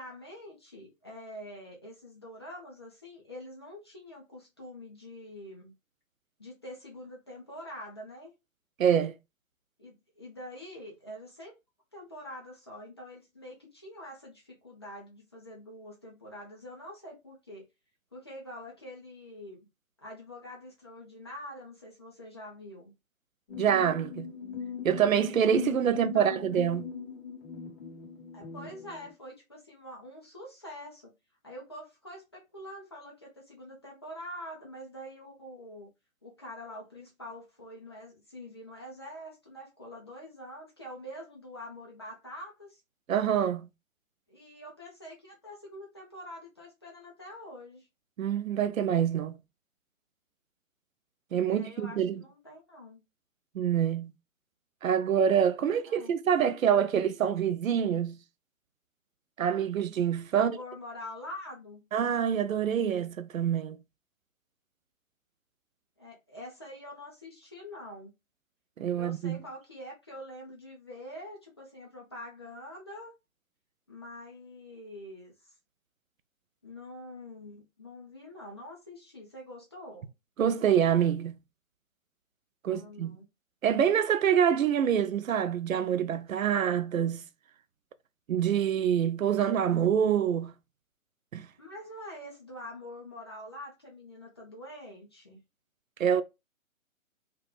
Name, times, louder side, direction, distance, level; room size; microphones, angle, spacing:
voice 1, 0.0-5.7 6.4-8.3 9.8-11.5 11.9-17.6 18.1-19.6 20.0-22.9 25.9-26.4 28.3-31.1 31.4-35.9 36.2-42.8 44.3-47.9 51.5-53.0 55.8-56.1 60.3-61.8 66.0-68.1 68.9-73.1 73.9-75.5 76.6-80.1 82.7-83.3 91.6-95.4, left 1 dB, 20° left, 0.5 m, -45 dB
voice 2, 8.8-9.2 23.6-24.3 24.8-26.9 43.1-43.7 48.2-49.4 51.3-52.2 53.5-54.1 54.8-58.2 59.4-60.6 61.9-63.8 68.8-69.4 80.4-81.4 82.6-83.2 83.6-87.2 88.3-90.5 91.3-91.5 96.0-96.2, right 8 dB, 75° right, 0.5 m, -26 dB
sound 1, 23.5-29.1, left 7 dB, 50° left, 1.2 m, -40 dB
2.7 x 2.4 x 2.3 m
figure-of-eight pair, 140°, 41 cm